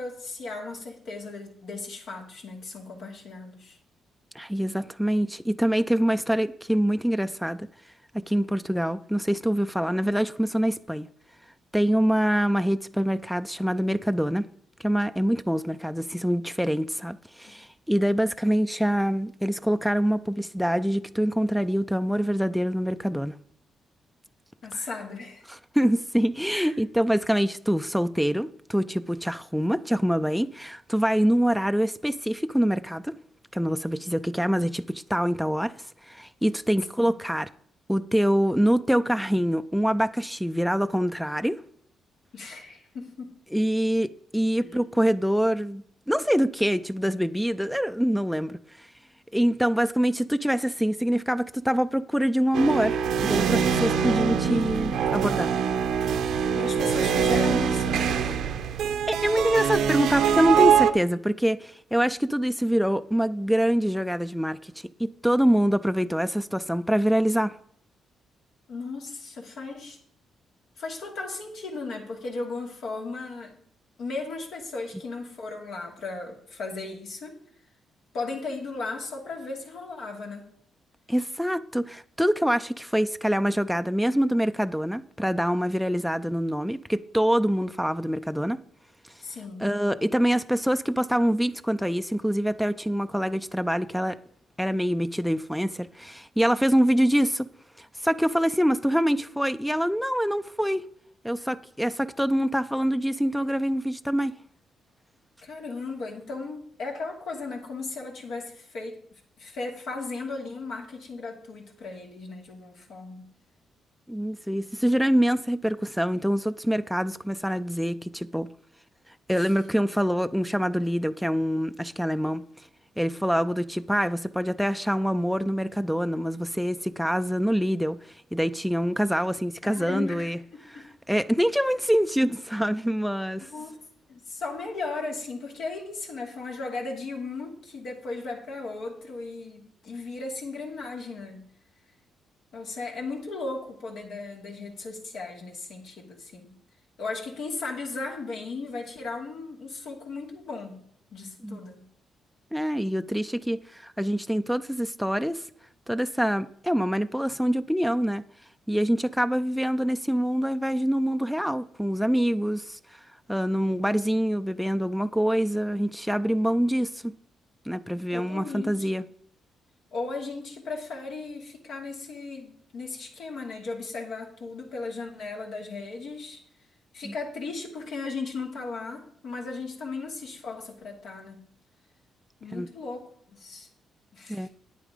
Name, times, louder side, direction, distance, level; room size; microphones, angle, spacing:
voice 1, 0.0-3.8 24.6-25.4 26.5-26.7 37.0-37.1 42.3-43.3 44.6-44.8 56.5-58.4 68.7-70.0 70.8-73.5 74.0-77.4 78.1-80.4 89.2-89.7 105.4-109.0 109.4-113.3 119.3-119.5 129.6-130.9 133.4-133.8 134.1-141.5 142.5-146.5 147.0-150.8 151.1-151.8 168.1-168.9 169.9-176.4 176.9-181.4 182.4-183.0 183.3-183.7 184.1-184.5, left 3 dB, 75° left, 2.6 m, -36 dB
voice 2, 4.3-7.7 8.1-11.1 11.7-14.5 14.8-23.3 24.7-24.9 25.7-33.1 33.5-35.7 36.1-37.5 37.9-41.6 43.5-48.9 49.3-55.5 59.1-64.7 65.0-67.5 81.1-88.6 89.6-94.2 94.6-97.5 97.8-100.8 101.2-104.3 114.1-118.5 119.3-122.4 123.0-128.0 128.3-130.4 130.7-133.5 151.4-151.6 152.5-155.4 155.9-158.2 158.7-162.8 163.3-167.1 167.7-169.0 177.0-177.1 182.5-182.7 184.3-184.5, equal, ahead, 0.4 m, -25 dB
sound 1, 52.5-60.9, right 7 dB, 75° right, 0.7 m, -24 dB
9.3 x 8.6 x 5.0 m
supercardioid pair, 65°, 0 cm